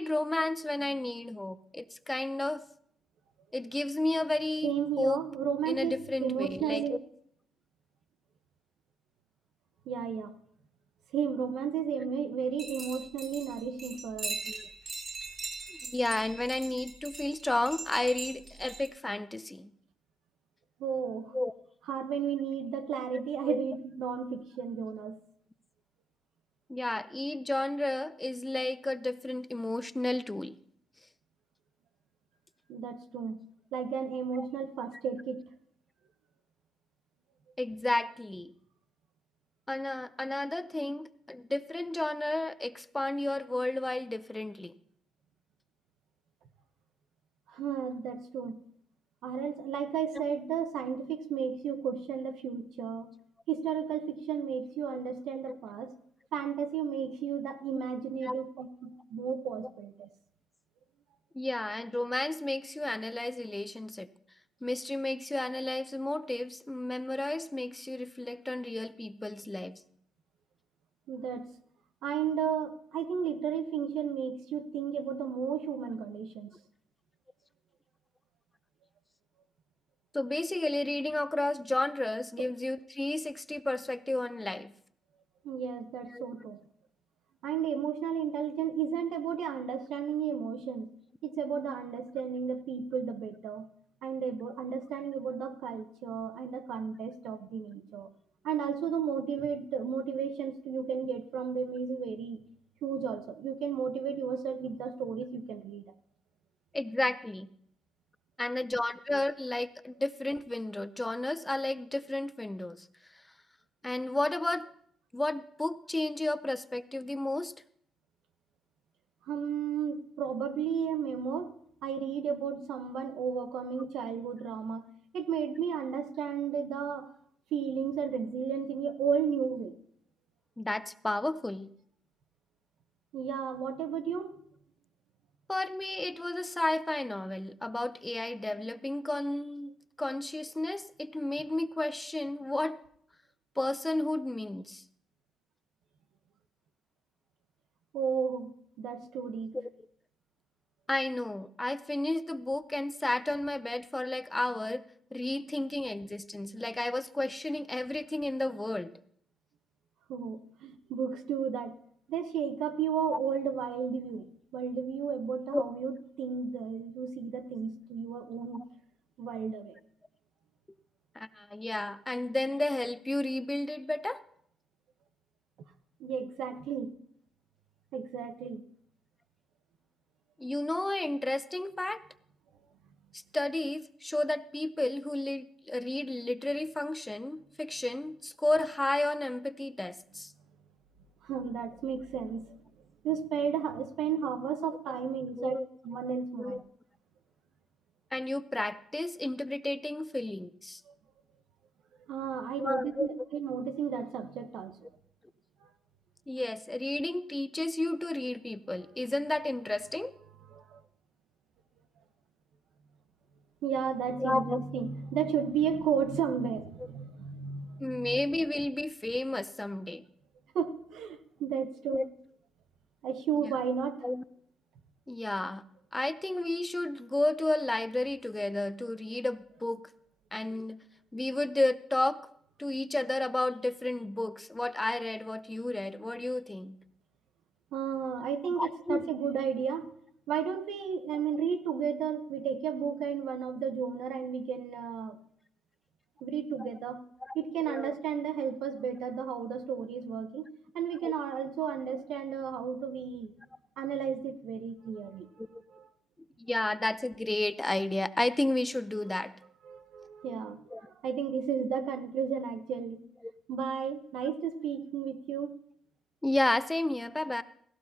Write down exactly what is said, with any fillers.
Romance when I need hope. It's kind of it gives me a very Same here. hope in Romance a is different way. Like emotionally, yeah, yeah. Same. Romance is emo- very emotionally nourishing for us. yeah, and when I need to feel strong, I read epic fantasy. Oh, hard when we need the clarity, I read non-fiction journals. Yeah, each genre is like a different emotional tool. That's true. Like an emotional first aid kit. Exactly. Ana- another thing, different genre expand your worldwide differently. Huh, that's true. Or else, like I said, the scientific makes you question the future. Historical fiction makes you understand the past. Fantasy makes you the imaginative more possibilities. Yeah, and romance makes you analyze relationship. Mystery makes you analyze the motives. Memorize makes you reflect on real people's lives. That's and uh, I think literary fiction makes you think about the more human conditions. So basically, reading across genres gives you three sixty perspective on life. Yes, that's so true. And emotional intelligence isn't about the understanding emotions. It's about the understanding the people the better and about understanding about the culture and the context of the nature. And also the motivate motivations you can get from them is very huge also. You can motivate yourself with the stories you can read. Exactly. And the genre like different window. Genres are like different windows. And what about what book changed your perspective the most? Um, probably a memoir I read about someone overcoming childhood trauma. It made me understand the feelings and resilience in a whole new way. That's powerful. Yeah, what about you? For me, it was a sci fi novel about A I developing con- consciousness. It made me question what personhood means. Oh, that's too deep. I know. I finished the book and sat on my bed for like hour rethinking existence. Like I was questioning everything in the world. Oh, books do that. They shake up your old wild view, wild view about how you think the, you see the things to your own wild way. Uh, yeah, and then they help you rebuild it better. Yeah, exactly, exactly. You know, an interesting fact? Studies show that people who lit- read literary function fiction score high on empathy tests. That makes sense. You spend spend hours of time inside someone else's mind. And you practice interpreting feelings. Ah, I noticed I noticing that subject also. Yes, reading teaches you to read people. Isn't that interesting? Yeah, that's interesting. That should be a quote somewhere. Maybe we'll be famous someday. That's true. A shoe, Yeah. why not? Yeah. I think we should go to a library together to read a book and we would uh, talk to each other about different books. What I read, what you read. What do you think? Uh, I think it's that's a good idea. Why don't we? I mean, read together. We take a book and one of the genre, and we can uh, read together. It can understand the help us better the how the story is working, and we can also understand uh, how to we analyze it very clearly. Yeah, that's a great idea. I think we should do that. Yeah, I think this is the conclusion actually. Bye. Nice to speaking with you. Yeah, same here. Bye bye.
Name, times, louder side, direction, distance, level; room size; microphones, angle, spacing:
voice 1, 0.0-2.6 3.5-5.2 5.7-7.0 12.0-12.1 14.5-14.7 15.9-19.7 21.3-21.5 23.4-23.6 26.7-30.6 34.4-34.5 37.6-38.5 39.7-44.7 50.1-50.2 54.9-55.0 55.5-55.6 57.7-57.8 58.2-58.4 61.3-64.1 64.6-69.8 80.1-84.7 86.1-86.2 106.7-107.5 108.4-112.9 113.8-114.7 115.1-117.5 130.6-131.7 135.5-142.8 143.6-144.8 149.5-149.7 150.9-154.8 155.1-158.9 165.5-165.6 171.1-174.2 180.4-182.0 183.1-190.3 195.4-195.7 196.4-196.6 198.1-200.8 202.6-203.1 206.3-210.1 214.2-214.7 217.8-220.0 221.9-222.1 223.4-223.5 224.0-224.2 225.1-225.6 225.9-229.9 230.3-230.8 231.1-232.2 232.6-236.8 238.6-239.0 246.6-246.7 247.2-247.3 247.7-247.9 251.0-251.1 255.4-255.5 256.4-259.3 260.7-260.8 263.2-263.3 266.2-267.4, left 2 dB, 15° left, 0.6 m, -32 dB
voice 2, 4.6-7.0 9.9-10.3 11.1-14.4 20.8-21.4 21.9-25.2 32.7-33.5 33.7-35.5 47.5-48.6 49.2-53.1 53.5-55.9 56.3-60.1 71.1-71.5 72.0-76.5 85.4-86.6 87.4-90.9 91.2-93.7 94.0-98.1 98.4-102.4 102.8-105.9 119.3-121.5 121.8-124.9 125.1-127.1 127.5-129.7 133.1-134.4 147.9-149.5 160.1-161.8 162.1-164.3 164.5-168.7 169.2-169.8 176.0-176.9 177.9-178.6 191.2-192.5 193.0-195.6 195.8-196.6 200.9-201.0 202.1-204.9 210.6-210.8 213.6-218.2 220.5-222.1 223.0-224.0 237.7-239.9 240.3-245.2 246.2-247.0 247.3-250.5 250.7-253.3 253.8-255.3 255.7-255.9 259.7-263.0 263.5-265.6, right 7 dB, 80° right, 1.0 m, -33 dB
sound 1, 12.6-18.9, right 3 dB, 40° right, 7.5 m, -40 dB
16.5 x 16.5 x 2.8 m
cardioid pair, 90°, 0 cm